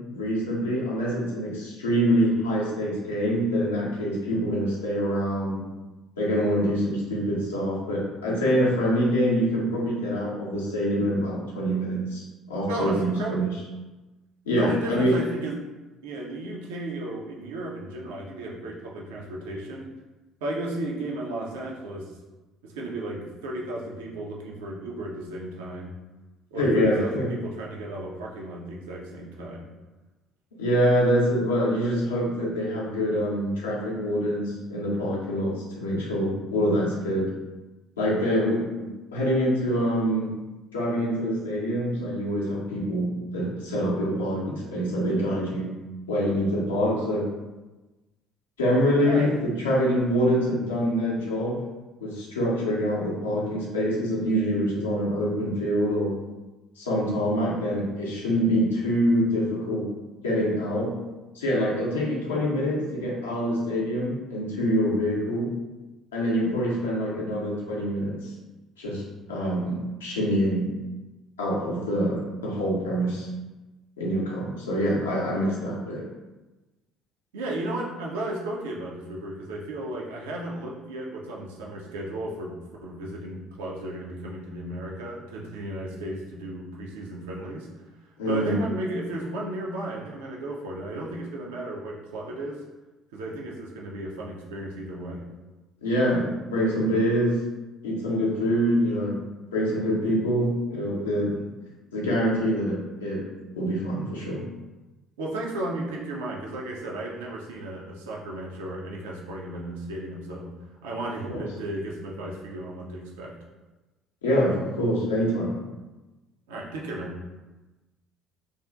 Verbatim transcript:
reasonably, unless it's an extremely high stakes game, then in that case, people are gonna stay around. They're gonna wanna do some stupid stuff. But I'd say in a friendly game, you can probably get out of the stadium in about twenty minutes after Oh, the that's game's incredible. finished. The Yeah, only I difference I mean think is, yeah, the U K or in Europe in general, I think they have great public transportation. If I go see a game in Los Angeles, it's gonna be like thirty thousand people looking for an Uber at the same time, or thirty thousand yeah. people trying to get out of a parking lot at the exact same time. Yeah, there's well, you just hope that they have good um traffic wardens in the parking lots to make sure all of that's good. Like they're heading into um driving into the stadiums, like you always have people that set up your parking space, like they guide you where you need to park. So generally, Alright. the traffic wardens have done their job with structuring out the parking spaces, and usually which is on an open field or some tarmac, then it shouldn't be too difficult getting out. So yeah, like it'll take you twenty minutes to get out of the stadium and to your vehicle, and then you'll probably spend like another twenty minutes just um shinnying out of the the whole premise in your car. So yeah, I, I missed that bit. Yeah, you know what? I'm glad I spoke to you about this, Rupert, because I feel like I haven't looked yet what's on the summer schedule for for visiting clubs that are going to be coming to the America to, to the United States to do preseason friendlies. But I think I'm Mm-hmm. gonna make if there's one nearby, I think I'm going to go for it. I don't think it's going to matter what club it is, because I think it's just going to be a fun experience either way. Yeah, bring some beers, eat some good food, you know, bring some good people. You know, the there's a guarantee that it will be fun for sure. Well, thanks for letting me pick your mind, because like I said, I had never seen a, a soccer match or any kind of sporting event in the stadium, so I Of wanted to, course. to get some advice for you on what to expect. Yeah, of course, anytime. All right, take care, man.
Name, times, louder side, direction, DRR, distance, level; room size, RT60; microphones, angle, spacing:
voice 1, 0.0-5.6 6.2-13.5 14.5-15.1 26.6-27.3 30.5-37.3 38.0-38.7 39.1-40.3 40.7-45.8 46.1-47.3 48.6-51.6 52.0-56.2 56.8-59.9 60.2-60.9 61.3-65.5 66.1-68.3 68.8-69.0 69.3-70.7 71.4-73.3 74.0-76.0 88.2-88.6 95.8-97.4 97.8-99.2 99.5-101.5 101.9-103.3 103.5-104.5 111.3-111.4 114.2-115.6, equal, 75° left, -5 dB, 0.6 m, -25 dB
voice 2, 12.7-13.4 14.5-15.6 16.0-19.9 20.4-22.1 22.6-25.9 26.5-29.7 49.0-49.3 77.3-87.7 88.3-92.6 93.1-95.3 105.2-110.5 110.8-113.4 116.5-117.2, right 1 dB, 70° right, -2 dB, 0.4 m, -34 dB
2.4 x 2.4 x 2.3 m, 1.1 s
figure-of-eight pair, 55°, 0 cm